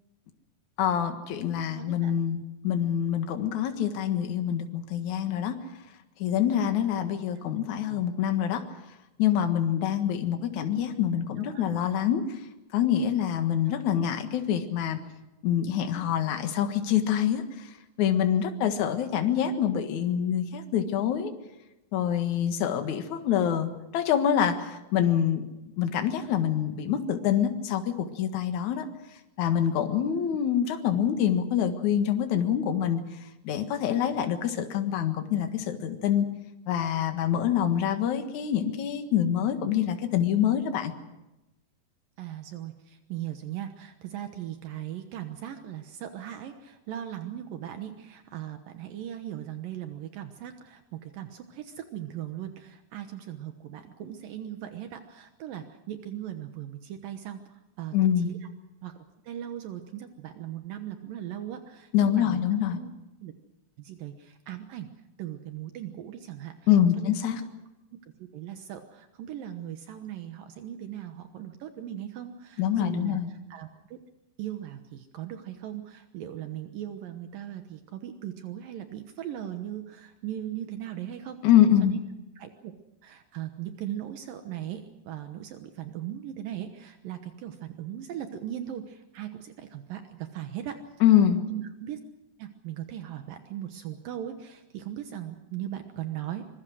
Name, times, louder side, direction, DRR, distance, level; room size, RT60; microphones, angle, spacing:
voice 1, 0.8-5.5 6.2-8.6 9.2-12.2 12.7-15.0 15.4-17.4 18.0-21.3 21.9-25.4 25.8-28.8 29.4-33.0 33.4-36.3 36.7-40.9 57.9-58.3 61.9-62.8 66.7-67.4 72.6-73.3 81.4-82.0 91.0-91.4, left 9 dB, 60° left, 6 dB, 2.8 m, -25 dB
voice 2, 1.7-2.1 7.5-8.0 11.3-11.7 13.7-13.8 19.4-19.5 42.2-57.4 57.8-58.4 58.8-59.0 59.2-62.4 62.7-62.9 63.2-63.3 63.8-64.9 65.2-66.6 67.0-67.1 68.3-74.0 74.4-81.4 81.8-82.0 82.4-82.7 83.0-90.8 91.5-92.0 92.4-96.5, right 11 dB, 75° right, 7 dB, 2.8 m, -38 dB
25.5 x 22.5 x 6.3 m, 0.95 s
omnidirectional pair, 4.1 m